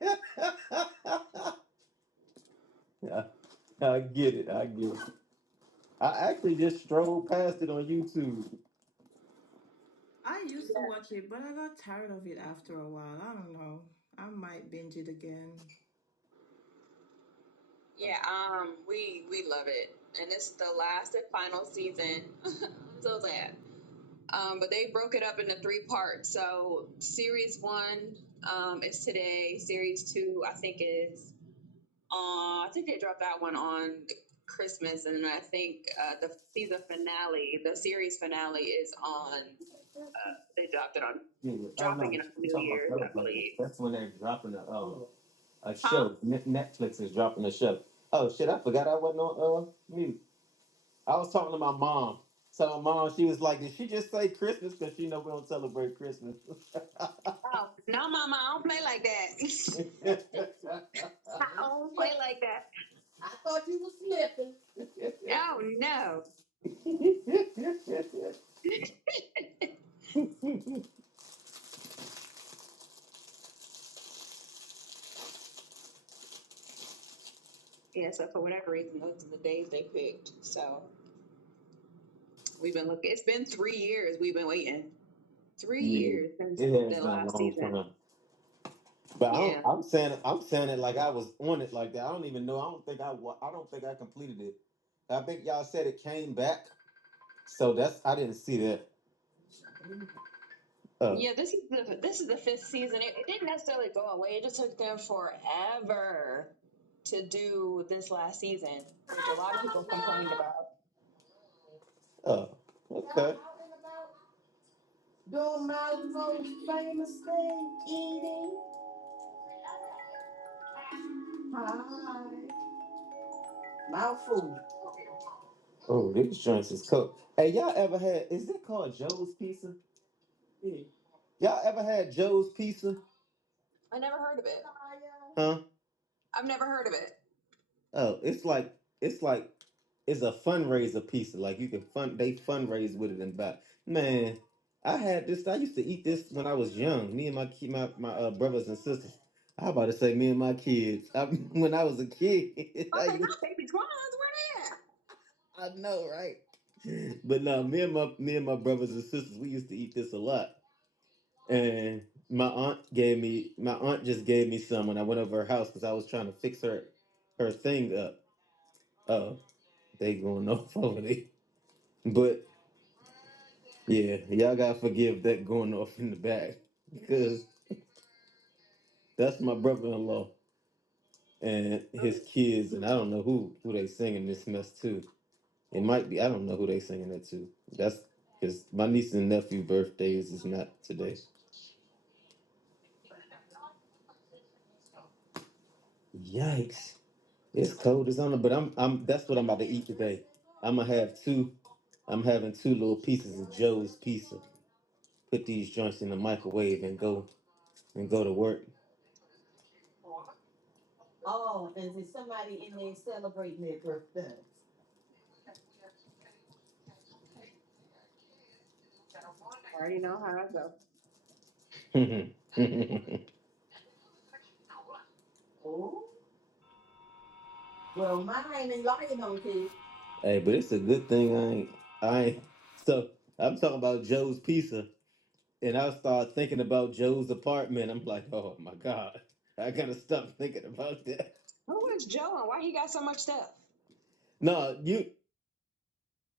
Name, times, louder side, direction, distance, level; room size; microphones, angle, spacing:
voice 1, 0.0-1.6 3.0-3.3 3.8-5.1 6.0-8.5 39.9-40.3 41.4-42.1 42.5-43.3 43.6-45.1 45.6-47.8 48.1-50.2 51.1-52.2 52.5-57.4 59.7-61.4 61.9-62.2 63.2-65.4 66.6-68.4 70.1-70.9 71.2-77.6 85.8-86.2 86.6-87.8 88.6-88.7 89.1-94.5 95.1-96.7 97.4-98.8 99.5-100.6 101.0-101.2 109.1-110.4 111.7-111.8 112.2-112.5 112.9-114.2 115.3-118.6 119.6-120.2 120.7-122.5 123.9-125.5 125.8-129.7 130.6-130.9 131.4-133.0 134.8-135.6 137.9-138.7 139.0-139.5 140.1-144.4 144.8-149.2 149.6-153.3 155.5-156.4 156.8-160.5 161.5-162.0 162.3-166.9 167.4-168.1 169.1-169.4 170.0-171.2 172.0-172.4 173.0-176.6 176.9-177.4 177.7-177.8 179.2-180.3 181.4-185.1 185.7-188.0 188.4-191.3 191.5-191.7 193.0-193.7 194.9-195.1 195.3-195.5 196.1-197.0 197.5-200.2 200.5-201.7 202.1-204.5 205.3-207.3 207.9-208.6 210.0-210.3 211.2-214.4 215.5-215.6 215.8-215.9 217.1-217.5 219.1-219.8 221.7-223.2 223.7-223.8 224.3-225.0 225.6-226.1 228.0-229.7 230.2-231.7 232.0-232.4 232.9-233.1 233.4-234.9 235.6-239.1 239.6-241.3 244.4-245.0, right 2 dB, 10° right, 0.4 m, -32 dB
voice 2, 10.2-13.9 14.2-15.7, right 1 dB, 40° left, 1.8 m, -42 dB
voice 3, 18.0-31.7 32.1-34.2 34.5-36.3 36.5-39.6 40.1-41.2 41.8-43.5 45.8-46.1 57.4-60.4 60.9-61.0 61.4-62.9 65.3-66.2 68.6-70.2 77.9-84.9 85.6-86.6 86.9-87.7 89.3-89.6 101.1-106.5 107.0-110.6 133.9-134.6 136.3-137.1 152.9-154.8 182.0-182.2 219.7-220.7 241.7-243.5, right 5 dB, 85° right, 0.7 m, -34 dB
sound 1, 115.9-125.3, right 4 dB, 30° right, 0.9 m, -43 dB
sound 2, 226.6-232.8, left 3 dB, 80° left, 0.8 m, -52 dB
10.5 x 3.5 x 5.0 m
wide cardioid pair, 45°, 29 cm